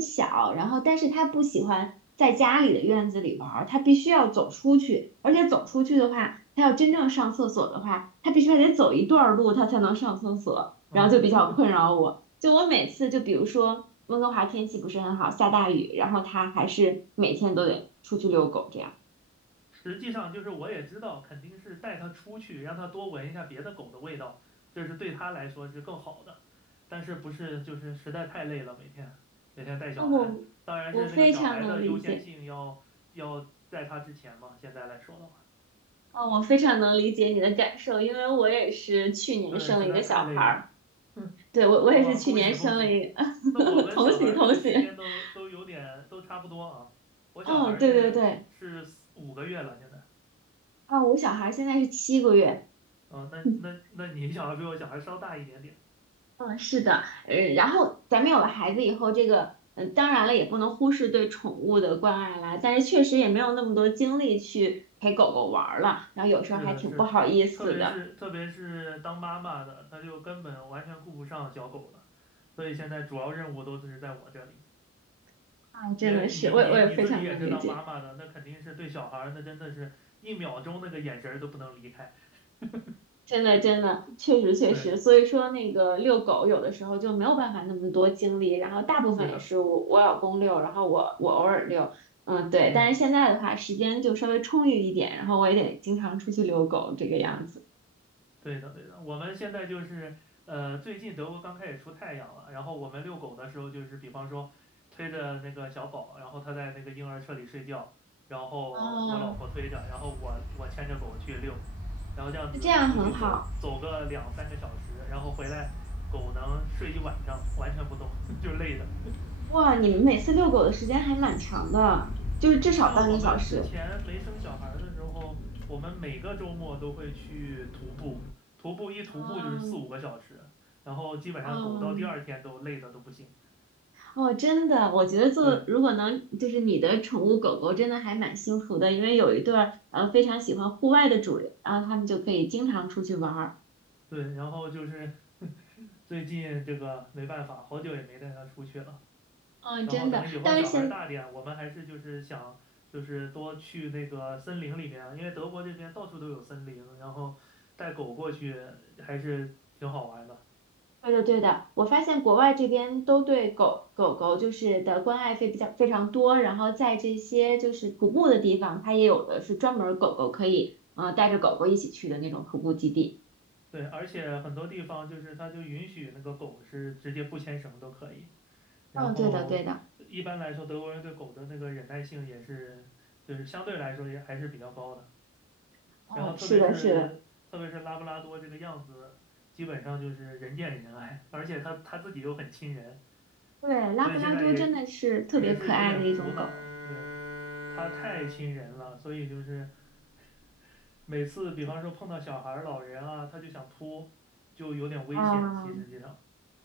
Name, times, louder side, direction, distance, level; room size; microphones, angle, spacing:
voice 1, 0.0-1.9 2.2-6.3 6.6-12.1 12.4-13.8 14.1-17.8 18.1-18.9 30.0-30.4 30.9-32.2 36.1-40.6 41.5-45.3 47.5-48.4 50.9-52.6 53.4-53.6 56.4-59.5 59.8-67.9 75.7-77.7 83.3-91.9 92.3-97.5 108.7-109.3 112.6-113.4 119.5-122.1 122.4-123.7 129.2-129.8 131.5-132.1 134.2-143.5 149.6-150.9 161.0-170.7 171.0-173.1 179.0-179.8 186.1-187.1 193.6-196.3 205.1-205.9, right 5 dB, 75° right, 0.3 m, -24 dB
voice 2, 19.7-24.3 24.7-26.4 26.9-29.2 29.6-30.3 30.7-32.7 33.1-33.4 33.7-35.4 39.5-40.6 41.2-41.3 41.9-42.9 43.5-46.9 47.3-48.1 48.6-50.0 53.1-55.7 66.5-67.0 67.6-72.0 72.6-74.6 76.0-79.9 80.2-82.4 82.7-82.9 84.7-84.9 89.2-89.4 92.6-92.9 98.4-100.1 100.5-104.5 104.9-107.9 108.3-111.6 112.2-115.8 116.1-118.9 122.7-125.3 125.7-128.2 128.6-130.5 130.9-133.3 135.4-135.6 144.1-145.1 145.4-149.0 149.9-152.5 152.9-159.5 159.8-160.4 173.7-178.3 178.9-179.6 180.0-182.9 183.3-185.0 186.1-187.2 187.5-189.2 189.5-193.0 194.0-194.8 195.4-197.1 197.7-199.7 200.2-200.3 200.6-200.8 201.1-204.0 204.6-206.1, equal, 5° right, 0.6 m, -39 dB
sound 1, 109.3-124.8, equal, 40° right, 1.1 m, -37 dB
sound 2, 110.7-128.3, left 1 dB, 70° left, 0.4 m, -39 dB
Bowed string instrument, 195.3-200.0, left 1 dB, 60° right, 1.2 m, -42 dB
2.5 x 2.2 x 2.2 m
head